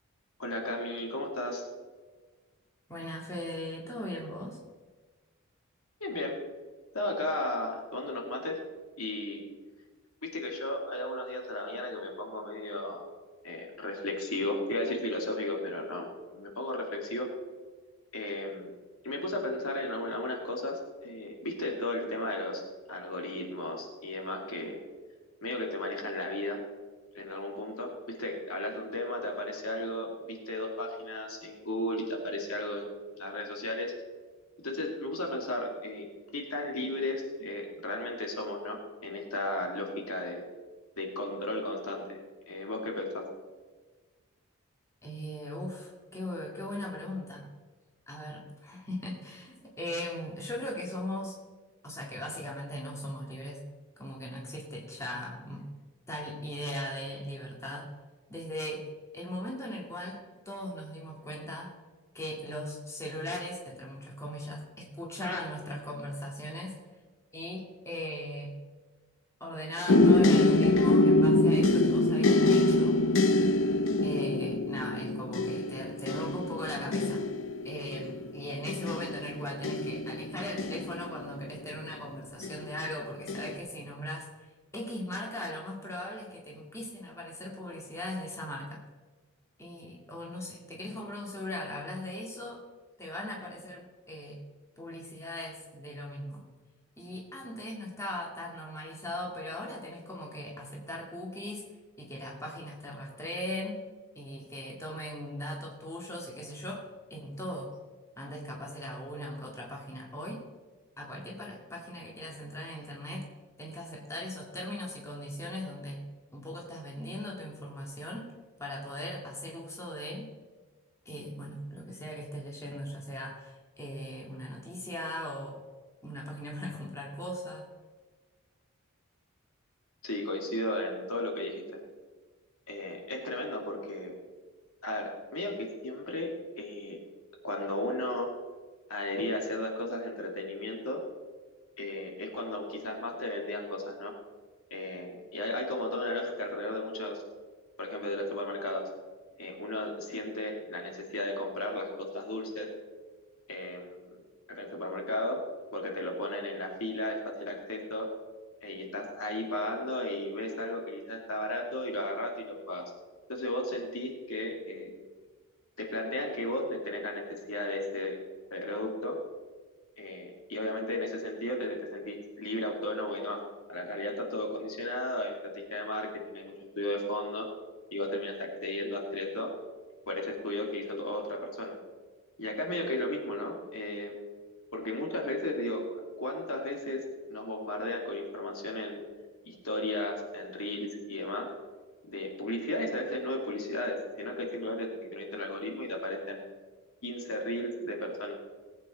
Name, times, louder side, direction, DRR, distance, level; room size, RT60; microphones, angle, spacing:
voice 1, 0.4-1.6 6.0-6.4 6.9-8.6 9.0-9.4 10.2-13.0 13.4-17.3 18.1-18.7 19.0-22.6 22.9-24.8 25.4-26.6 27.1-32.9 33.1-33.9 34.6-36.1 36.3-40.4 41.0-42.2 42.5-43.3 130.0-131.6 132.7-134.1 134.8-137.0 137.4-138.3 138.9-141.0 141.8-144.1 144.7-147.2 147.8-148.9 149.4-152.7 153.5-154.1 154.5-155.4 155.7-158.1 158.6-162.8 163.3-164.9 165.8-168.1 168.5-169.2 170.0-173.4 173.7-177.5 177.9-179.5 180.1-181.7 182.4-184.1 184.7-185.9 186.2-187.0 187.3-189.0 189.4-191.5 192.1-196.4 197.0-198.3, left 1 dB, 80° left, 0 dB, 2.6 m, -34 dB
voice 2, 2.9-4.6 45.0-47.5 48.1-51.4 51.8-53.6 54.0-55.7 56.1-57.9 58.3-58.8 59.1-61.7 62.1-66.8 67.3-68.6 69.4-73.0 74.0-77.3 77.6-88.8 89.6-92.6 93.0-94.4 94.8-96.5 97.0-101.6 102.0-103.8 104.2-106.8 107.1-107.8 108.2-110.4 111.0-113.3 113.6-116.0 116.3-118.3 118.6-120.3 121.1-125.6 126.0-127.7, left 1 dB, 15° left, -2 dB, 2.0 m, -39 dB
sound 1, 69.9-81.7 82.4-82.9 83.3-83.5, left 2 dB, 65° left, 0.6 m, -25 dB
18.5 x 8.6 x 4.5 m, 1.4 s
head